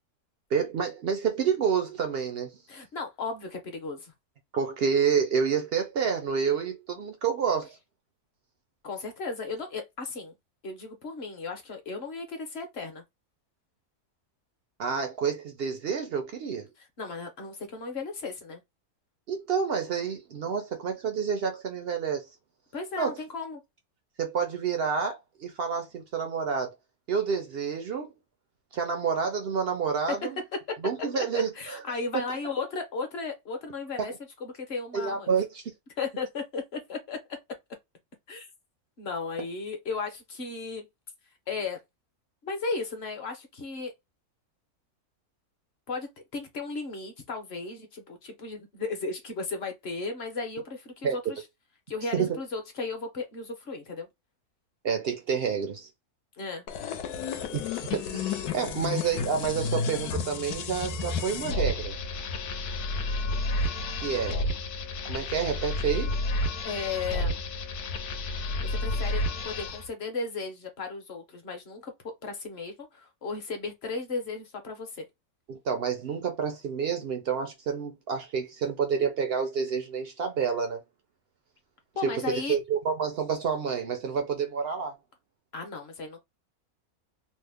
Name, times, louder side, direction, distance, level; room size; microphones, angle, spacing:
voice 1, 0.5-2.5 4.5-7.8 14.8-16.7 19.3-22.3 23.0-23.2 24.2-26.8 27.1-28.1 28.7-30.3 30.8-31.8 32.1-32.4 34.0-34.1 34.9-35.7 51.0-51.2 52.1-52.4 54.8-55.9 57.5-61.9 64.0-64.4 65.0-66.1 75.5-80.8 82.0-84.9, right 6 dB, 70° right, 0.5 m, -29 dB
voice 2, 2.7-4.1 8.8-10.3 10.6-13.0 17.0-18.6 22.7-23.6 30.1-30.2 31.1-34.1 34.4-35.3 36.0-37.4 38.3-38.5 39.0-40.9 41.5-41.8 42.4-43.9 45.9-51.4 51.9-54.1 56.4-56.6 66.6-67.4 68.6-71.9 72.2-75.0 82.0-82.6 85.5-86.2, left 4 dB, 50° left, 0.9 m, -35 dB
sound 1, 56.7-69.9, left 3 dB, 90° left, 1.2 m, -31 dB
3.0 x 2.1 x 3.3 m
omnidirectional pair, 1.6 m